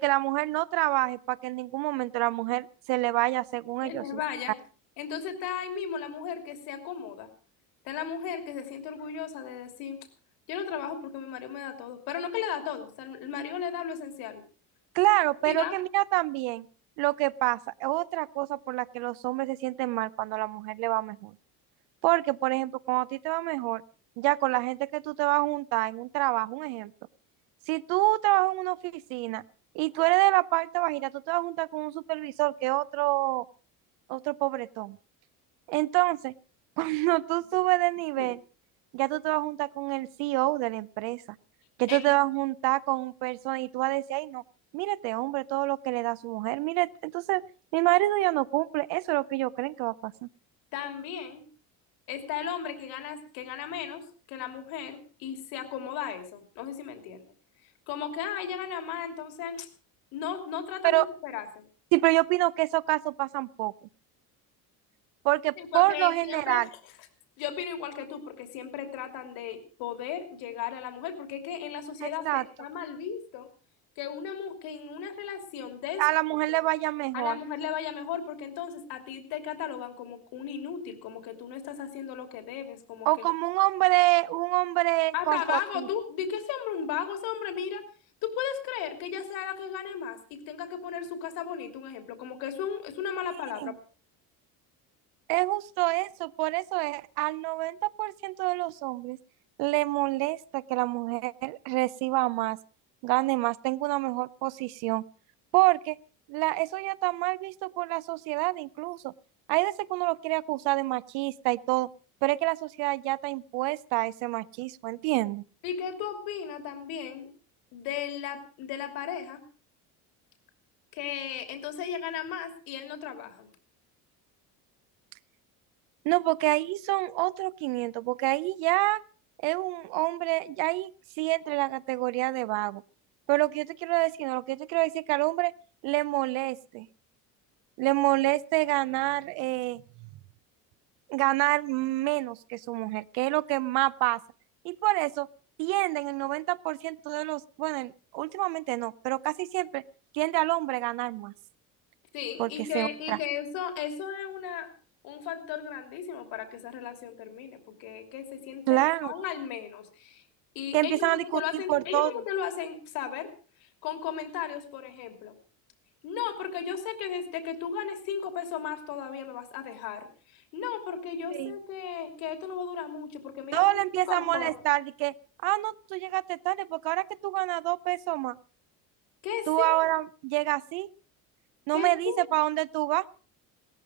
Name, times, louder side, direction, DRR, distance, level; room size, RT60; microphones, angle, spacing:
voice 1, 0.0-4.0 14.9-16.7 17.0-21.3 22.0-23.8 24.2-26.9 27.7-29.4 29.7-33.4 34.1-35.0 35.7-36.3 36.8-38.4 38.9-41.2 41.8-44.4 44.7-47.4 47.7-50.3 60.8-61.1 61.9-63.7 65.2-66.7 72.0-72.4 76.0-77.4 83.1-85.9 93.6-93.7 95.3-99.2 99.6-102.6 103.0-105.0 105.5-106.0 106.3-109.1 109.5-111.9 112.2-115.4 126.0-129.0 129.4-130.9 131.2-132.8 133.3-135.5 135.8-136.9 137.8-139.8 141.1-144.2 144.6-145.3 145.6-149.8 150.1-151.3 152.4-153.2 158.7-159.1 160.7-162.1 171.3-171.5 173.5-175.1 175.4-178.4 179.5-180.9 181.7-183.0, right 21 dB, 90° right, 20 dB, 0.7 m, -27 dB
voice 2, 3.8-4.5 5.0-7.3 7.8-10.0 10.5-14.4 15.4-15.8 38.2-38.3 41.9-42.1 50.7-51.4 52.1-57.2 57.9-59.7 60.1-61.6 65.6-66.6 67.4-73.5 74.0-76.0 76.5-76.6 77.1-83.3 85.1-87.8 88.2-93.7 115.6-117.3 117.7-119.4 120.9-123.5 152.1-154.7 155.0-160.2 160.5-163.3 163.6-165.3 166.0-173.8 174.1-174.5 179.2-179.8 181.7-182.2, left 8 dB, 70° left, 7 dB, 3.0 m, -35 dB
18.0 x 14.0 x 5.1 m, 0.38 s
cardioid pair, 180°, 37 cm